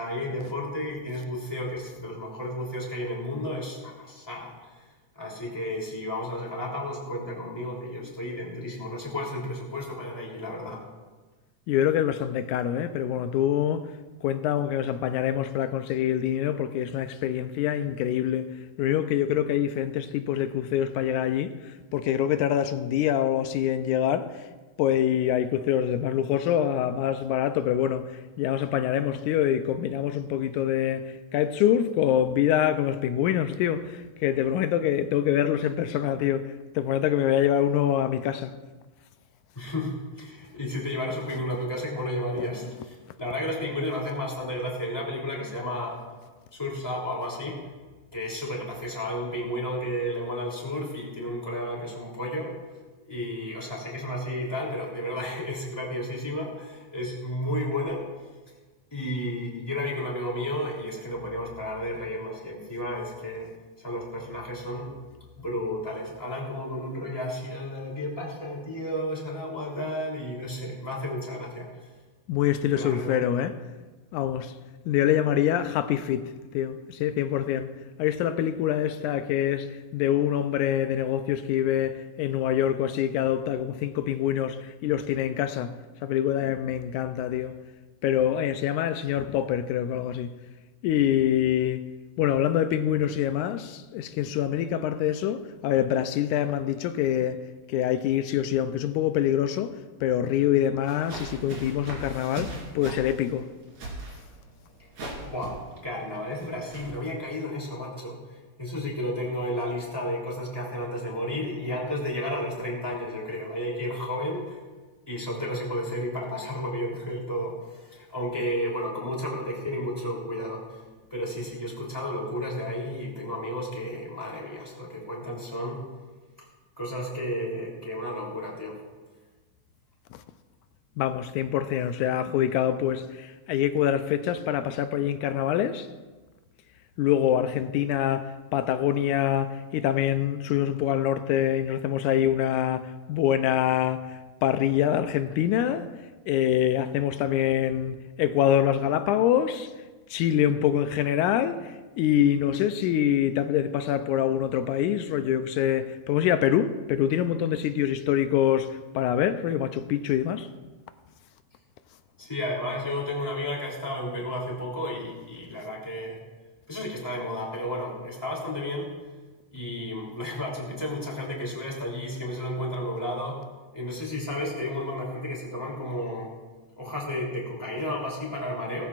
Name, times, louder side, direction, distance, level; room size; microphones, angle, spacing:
voice 1, 0.0-4.5 5.1-10.8 39.5-46.0 46.5-47.6 48.1-52.5 53.0-58.0 58.9-63.5 63.8-64.9 65.4-71.7 72.7-73.2 105.2-108.2 108.6-114.6 115.1-117.5 117.8-120.6 121.1-125.8 126.8-128.8 162.2-166.2 166.7-168.9 169.5-173.4 173.7-176.3 176.8-178.9, left 1 dB, 10° left, 2.9 m, -32 dB
voice 2, 11.7-13.9 14.2-24.5 24.8-38.5 42.4-42.5 72.3-73.5 74.1-74.5 74.9-77.7 78.0-85.7 86.0-87.5 88.0-90.3 90.8-91.8 92.2-97.4 97.7-103.4 130.1-130.2 131.0-135.9 137.0-145.9 146.3-149.7 150.1-160.5, left 10 dB, 90° left, 2.1 m, -25 dB
sound 1, 100.9-106.9, right 1 dB, 80° right, 4.9 m, -39 dB
18.5 x 14.0 x 2.5 m
omnidirectional pair, 3.4 m